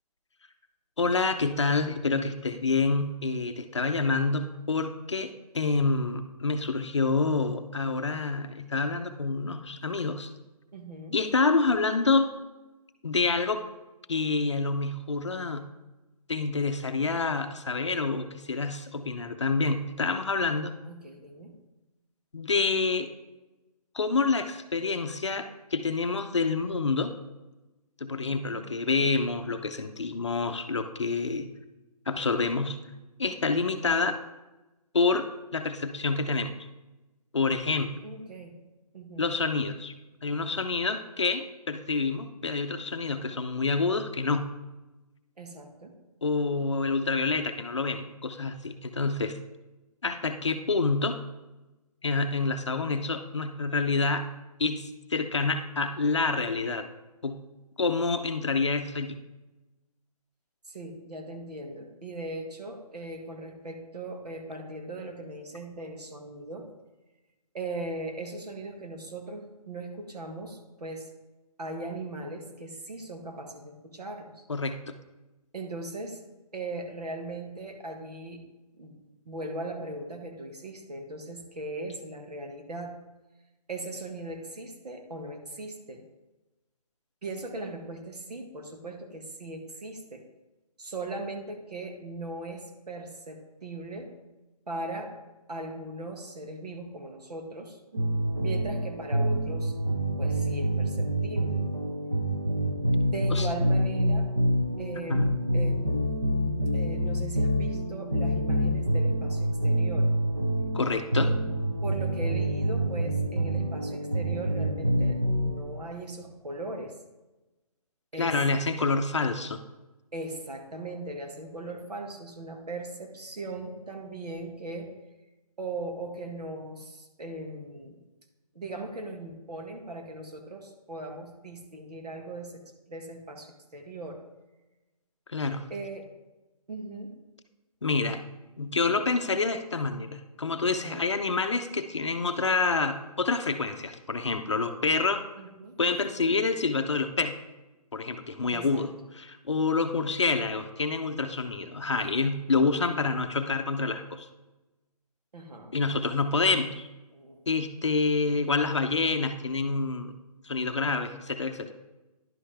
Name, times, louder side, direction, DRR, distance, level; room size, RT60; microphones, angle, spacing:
voice 1, 1.0-10.3 11.1-12.3 13.0-13.6 14.1-15.7 16.3-20.7 22.3-23.1 23.9-27.1 28.0-31.5 32.1-32.8 33.2-34.2 34.9-35.3 35.5-36.5 37.3-38.0 39.2-39.9 40.2-44.5 46.2-49.4 50.0-51.2 52.0-54.3 54.6-56.9 57.2-57.4 57.8-59.2 74.5-75.0 103.3-103.5 105.1-105.3 110.7-111.4 118.2-119.6 135.3-135.7 137.8-138.2 138.6-145.2 145.8-147.4 147.9-154.3 155.7-156.9 157.5-160.2 160.4-161.7, left 4 dB, 45° left, 8 dB, 0.6 m, -27 dB
voice 2, 10.7-11.2 20.8-21.5 28.3-28.7 38.0-38.6 38.9-39.2 45.4-45.9 60.7-66.7 67.5-71.1 71.6-74.4 75.5-76.2 76.5-78.4 78.8-82.9 83.7-86.0 87.2-90.3 90.8-94.1 94.7-95.1 95.5-97.8 98.4-99.7 100.2-101.7 103.1-104.3 104.8-106.0 106.7-110.1 111.8-116.9 118.1-118.4 120.1-124.9 125.6-128.0 128.5-134.2 135.7-136.1 136.7-137.1 140.8-141.0 145.4-145.8 148.5-148.8 155.3-155.8 157.1-157.4, right 2 dB, 85° right, 4 dB, 1.6 m, -39 dB
sound 1, 97.9-115.6, equal, 25° right, 0.5 m, -27 dB
11.0 x 5.5 x 3.3 m, 1.1 s
hypercardioid pair, 180°, 20 cm